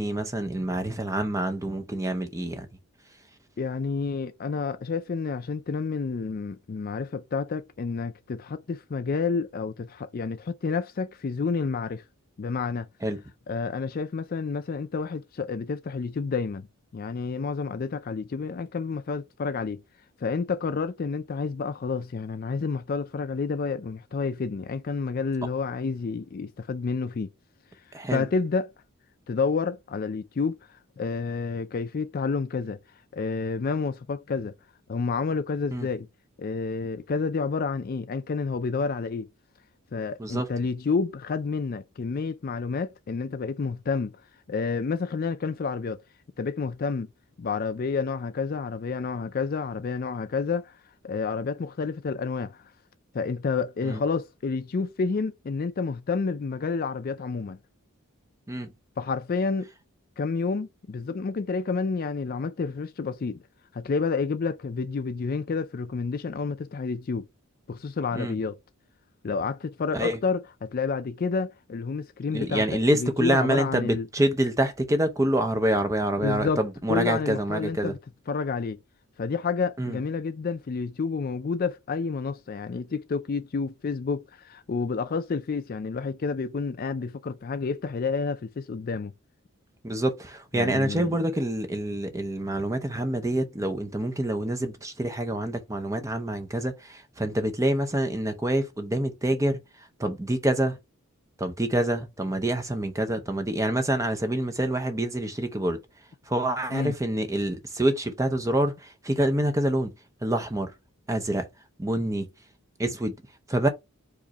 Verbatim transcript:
مثلا المعرفة العامة عنده ممكن يعمل ايه يعني؟ يعني انا شايف ان عشان تنمي الم- المعرفة بتاعتك انك تتحط في مجال او تتح... يعني تحط نفسك في زون المعرفة. بمعنى حلو. آه، انا شايف مثلا مثلا انت واحد ش- بتفتح اليوتيوب دايما، يعني معظم قعدتك على اليوتيوب يعني كان المحتوى اللي بتتفرج عليه. فانت قررت ان انت عايز بقى خلاص، يعني انا عايز المحتوى اللي اتفرج عليه ده بقى يبقى محتوى يفيدني ايا كان المجال اللي اه. هو عايز ي- يستفاد منه فيه. حلو. فهتبدأ تدور على اليوتيوب آه، كيفية تعلم كذا، آه، ما مواصفات كذا، هم عملوا كذا مم. ازاي، آه، كذا دي عبارة عن ايه ايا كان هو بيدور على ايه. فانت بالظبط. اليوتيوب خد منك كمية معلومات ان انت بقيت مهتم. آه، مثلا خلينا نتكلم في العربيات، انت بقيت مهتم بعربية نوعها كذا، عربية نوعها كذا، عربية نوعها كذا، آه، عربيات مختلفة الانواع. فانت آه، مم. خلاص اليوتيوب فهم ان انت مهتم بمجال العربيات عموما. مم. فحرفيا كام يوم بالظبط ممكن تلاقي كمان، يعني لو عملت ريفرش بسيط هتلاقي بدأ يجيب لك فيديو فيديوهين كده في الريكومنديشن اول ما تفتح اليوتيوب بخصوص مم. العربيات. لو قعدت تتفرج ايوه. اكتر هتلاقي بعد كده الهوم سكرين ال- يعني بتاعتك في الليست اليوتيوب كلها عمال عبارة انت عن ال... بتشد لتحت كده، كله عربية عربية عربية عربية، بالظبط طب كله مراجعة عن كذا المحتوى مراجعة اللي انت كذا. بتتفرج عليه. فدي حاجة مم. جميلة جدا في اليوتيوب وموجودة في اي منصة، يعني تيك توك، يوتيوب، فيسبوك، وبالاخص الفيس. يعني الواحد كده بيكون قاعد بيفكر في حاجة يفتح يلاقيها في الفيس قدامه. بالظبط. يعني انا شايف يعني برضك ال ال المعلومات العامه ديت، لو انت ممكن لو نازل بتشتري حاجه وعندك معلومات عامه عن كذا، فانت بتلاقي مثلا انك واقف قدام التاجر، طب دي كذا، طب دي كذا، طب ما دي احسن من كذا، طب ما دي، يعني مثلا على سبيل المثال واحد بينزل يشتري كيبورد، فهو عارف ان السويتش بتاعت الزرار في كذا- منها كذا لون، الاحمر، ازرق، بني، اسود،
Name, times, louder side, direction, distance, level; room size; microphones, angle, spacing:
voice 1, 0.0-2.7 13.0-13.2 27.9-28.2 35.7-35.9 40.2-40.5 53.8-54.0 58.5-58.7 68.1-68.4 69.9-70.2 72.3-77.9 79.8-80.0 89.8-99.6 100.0-100.8 101.4-105.8 106.3-109.9 110.2-110.7 111.1-111.5 111.8-112.3 112.8-113.1 113.5-113.7, right 1 dB, 15° right, 0.7 m, -26 dB
voice 2, 3.6-12.0 12.4-12.9 13.5-16.7 16.9-19.8 20.2-27.3 28.1-28.7 29.3-30.6 31.0-32.8 33.1-34.5 34.9-36.1 36.4-39.3 39.9-44.1 44.5-46.0 46.4-47.1 47.4-50.7 51.0-52.6 53.1-57.6 59.0-59.7 60.2-63.4 63.7-67.3 67.7-68.6 69.2-74.1 76.2-76.6 76.9-78.0 78.3-78.8 79.2-89.1 90.5-91.1 106.7-107.0, left 4 dB, 40° left, 0.4 m, -29 dB
5.0 x 2.6 x 4.1 m
head